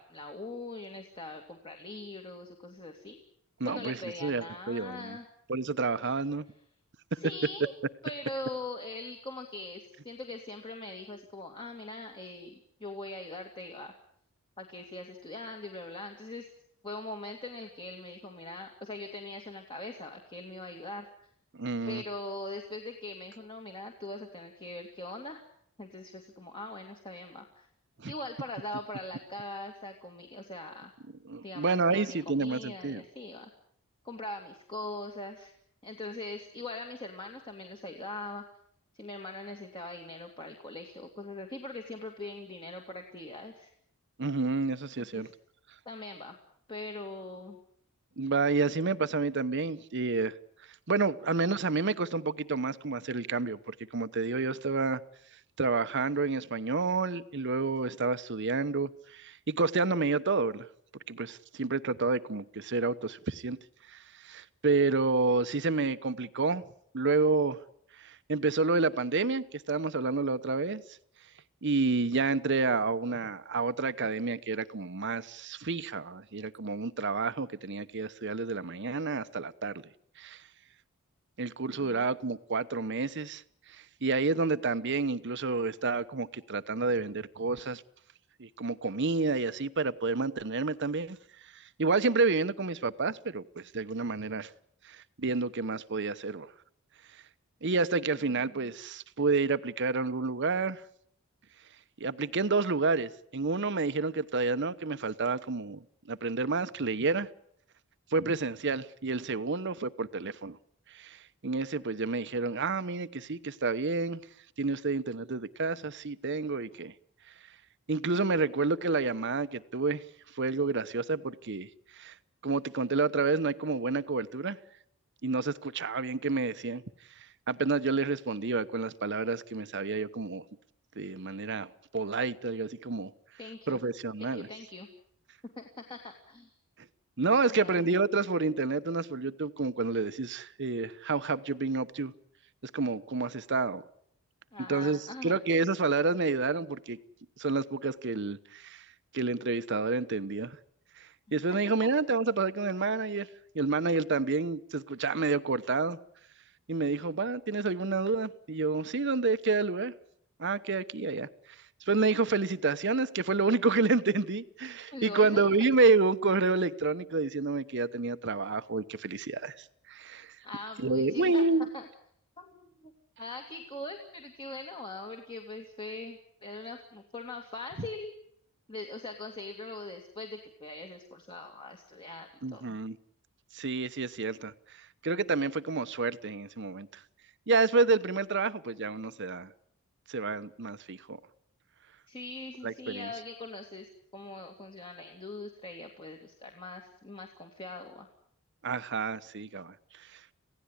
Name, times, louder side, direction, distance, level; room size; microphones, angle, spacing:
voice 1, 0.0-3.2 3.6-5.3 6.0-6.1 7.2-7.7 8.0-13.9 14.6-16.5 16.8-21.1 21.9-25.4 25.8-27.7 28.1-30.9 31.4-33.5 34.0-35.5 35.8-38.4 38.9-43.7 45.0-45.3 45.9-46.4 46.7-47.6 81.7-82.1 98.5-98.7 133.4-133.8 134.2-134.9 135.6-136.5 137.4-137.8 144.5-145.4 151.8-151.9 164.9-165.4 168.4-168.5 170.4-171.4 171.7-171.9 172.4-172.9 173.2-178.1 178.7-182.8 192.1-198.1, left 2 dB, 25° left, 2.4 m, -42 dB
voice 2, 3.6-5.2 5.5-6.4 21.6-22.0 28.0-28.1 31.3-33.0 44.2-45.3 48.2-50.3 50.9-55.0 55.6-60.7 61.1-63.6 63.9-64.0 64.2-66.6 66.9-67.6 68.0-70.8 71.6-79.8 80.2-80.4 81.4-83.4 84.0-87.8 88.4-91.2 91.8-94.5 94.9-96.5 97.6-100.8 102.0-107.3 108.1-110.6 110.9-114.2 114.6-116.9 117.9-120.0 120.3-121.7 122.0-122.1 122.4-124.6 125.2-126.8 127.5-130.4 131.0-133.1 133.7-134.5 137.2-142.1 142.7-143.8 144.6-147.0 147.4-148.8 149.1-150.6 151.0-153.3 153.5-156.0 156.7-159.9 160.4-161.3 161.9-170.4 170.8-171.7 182.4-183.0 183.5-184.5 185.0-186.9 187.5-189.5 190.1-191.2 192.6-193.1 198.6-199.7, right 4 dB, 55° right, 1.0 m, -29 dB
27.0 x 17.0 x 9.9 m
head